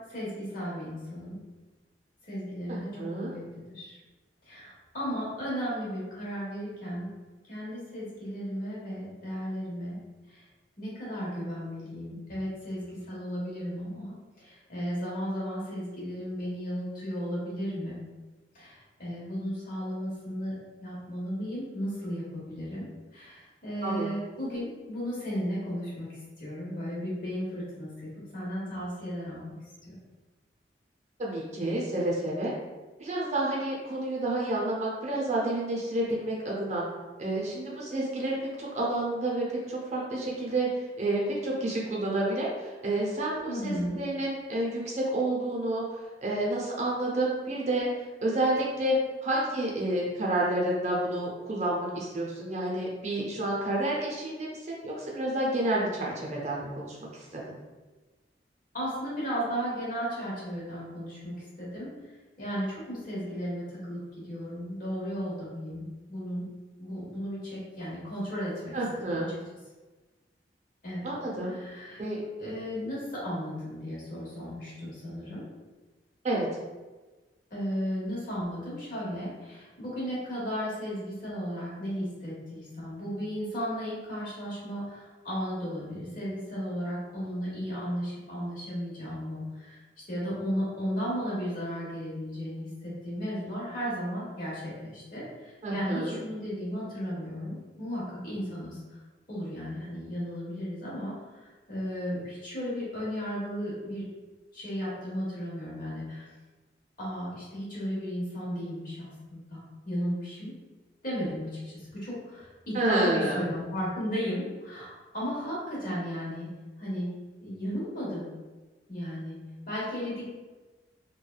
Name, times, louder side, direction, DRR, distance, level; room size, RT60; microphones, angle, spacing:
voice 1, 0.1-1.4 2.2-3.4 3.7-4.0 4.4-7.1 7.4-10.0 10.3-10.4 10.8-18.0 18.5-22.8 23.1-26.1 26.4-29.5 29.9-30.0 43.5-44.0 58.7-61.9 62.4-64.0 64.3-66.5 66.8-68.7 69.1-69.2 70.8-71.1 71.5-72.0 72.4-75.4 77.5-89.8 90.1-98.8 99.3-101.4 101.7-104.1 104.5-106.3 107.0-109.6 109.8-110.5 111.0-116.5 116.8-117.1 117.4-118.2 118.9-119.4 119.7-120.3, equal, 50° left, -7 dB, 1.2 m, -35 dB
voice 2, 2.7-3.3 23.8-24.1 31.2-32.5 33.0-36.8 37.2-47.9 48.2-57.4 68.7-69.3 71.0-71.6 72.0-72.2 76.2-76.5 95.6-96.2 112.7-113.4, right 1 dB, 40° right, -4 dB, 0.6 m, -29 dB
3.2 x 2.2 x 2.2 m, 1.2 s
head